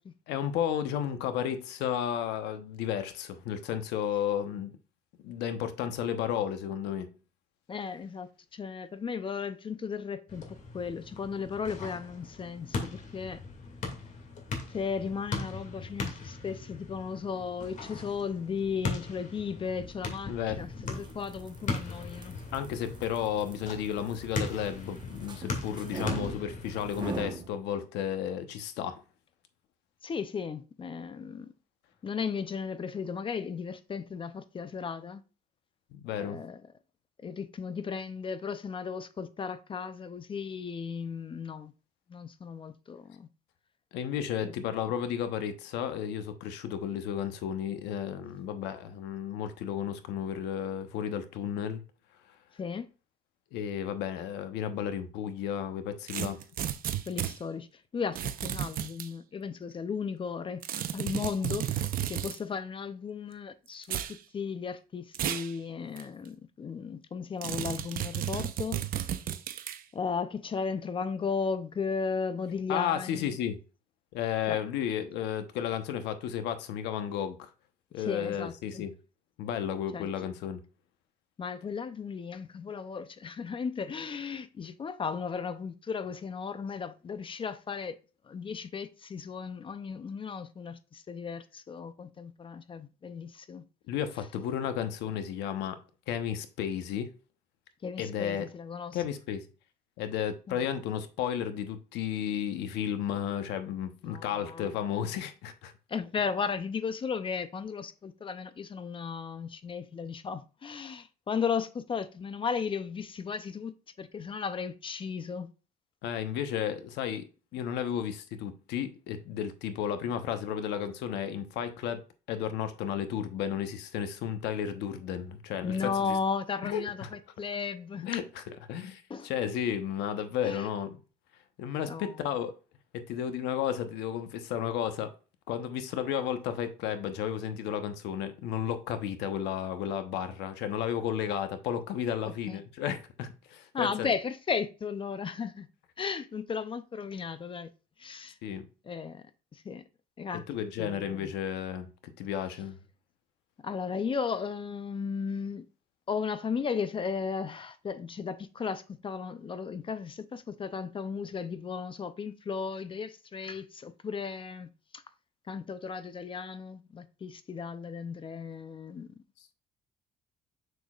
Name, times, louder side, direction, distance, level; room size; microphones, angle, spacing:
voice 1, 0.3-4.8 5.2-7.1 20.3-20.6 22.5-29.0 35.9-36.4 43.9-51.8 53.5-56.4 72.7-73.6 74.1-77.5 77.9-78.9 79.4-80.6 93.9-95.8 96.1-97.1 98.0-98.5 98.9-99.4 100.0-105.7 116.0-117.2 117.5-122.0 122.3-126.2 126.6-127.1 128.0-128.2 128.7-131.0 131.6-132.5 132.9-135.1 135.5-144.1 148.4-148.6 150.5-152.8, left 9 dB, 90° left, 1.0 m, -33 dB
voice 2, 7.7-13.4 14.7-22.4 30.0-31.5 32.0-35.2 36.2-36.6 37.2-41.7 42.1-43.3 44.4-44.5 52.5-52.9 57.1-68.8 69.9-73.4 74.5-74.6 78.0-78.9 79.9-80.1 81.4-88.0 88.2-93.6 97.8-99.0 100.5-100.6 104.0-104.7 105.9-113.7 114.0-115.5 125.6-128.2 129.1-129.3 130.4-130.7 131.9-132.2 142.2-142.6 143.7-145.7 146.0-147.7 148.0-148.4 148.8-149.2 149.5-149.8 150.2-150.4 150.8-151.3 153.6-155.6 156.1-165.0 165.5-169.1, left 6 dB, 30° left, 0.6 m, -35 dB
sound 1, 10.3-27.0, left 4 dB, 45° left, 2.2 m, -39 dB
sound 2, 20.7-27.5, right 4 dB, 25° right, 1.1 m, -43 dB
sound 3, 56.1-57.4 58.2-59.1 60.6-62.4 63.8-64.2 65.1-65.5 66.0-66.1 67.4-69.8, right 11 dB, 60° right, 0.8 m, -33 dB
6.9 x 6.3 x 2.4 m
cardioid pair, 110°, 17 cm